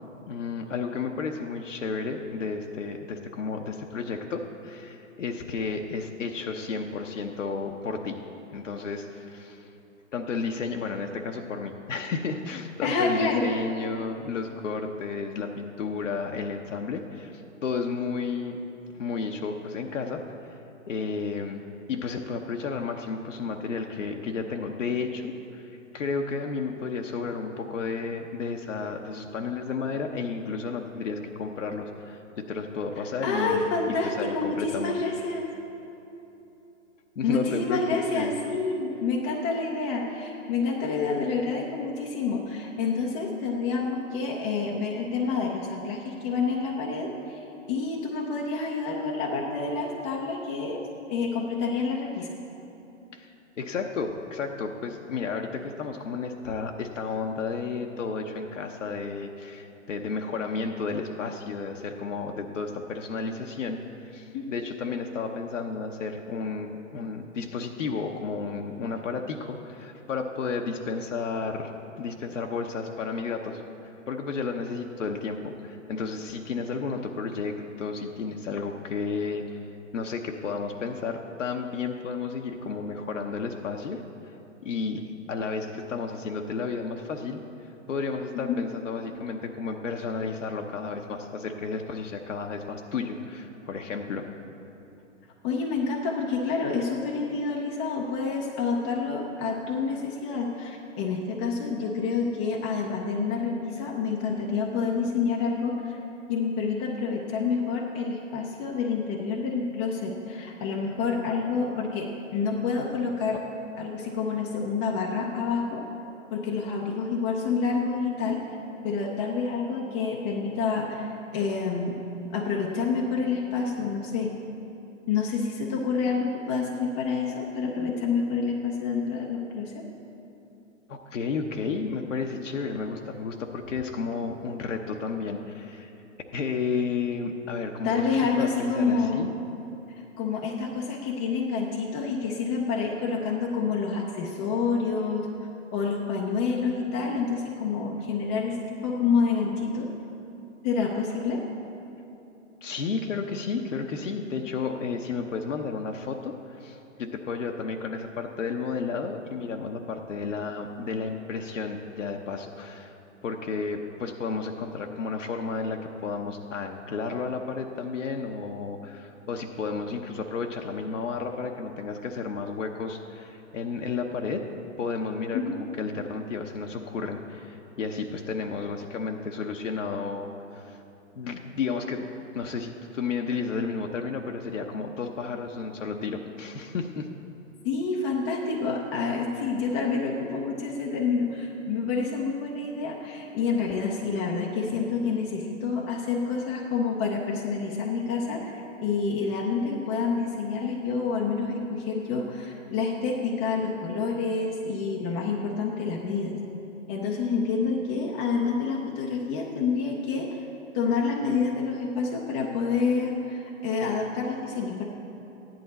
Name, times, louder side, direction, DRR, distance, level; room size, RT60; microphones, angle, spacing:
voice 1, 0.3-8.2 8.5-9.7 10.1-18.6 18.9-20.6 20.9-21.6 21.9-34.9 37.2-38.3 53.1-71.7 72.0-73.6 74.1-79.6 79.9-84.0 84.6-85.0 85.3-87.4 87.9-94.3 130.9-135.9 136.3-139.3 152.6-162.9 163.2-174.4 174.8-180.8 181.2-182.1 182.3-187.1, left 5 dB, 65° left, 2 dB, 0.9 m, -32 dB
voice 2, 12.8-13.5 33.2-35.5 37.2-47.4 47.7-50.8 51.1-52.4 64.3-64.5 88.5-88.6 95.4-106.0 106.3-113.4 113.8-115.8 116.3-118.4 118.8-122.0 122.3-124.4 125.1-129.8 137.8-139.3 139.9-145.3 145.7-149.9 150.6-151.4 175.3-175.6 187.6-206.4 206.9-210.4 210.7-214.9, left 5 dB, 15° left, -1 dB, 0.5 m, -28 dB
14.5 x 10.5 x 4.1 m, 3.0 s
figure-of-eight pair, 125°, 39 cm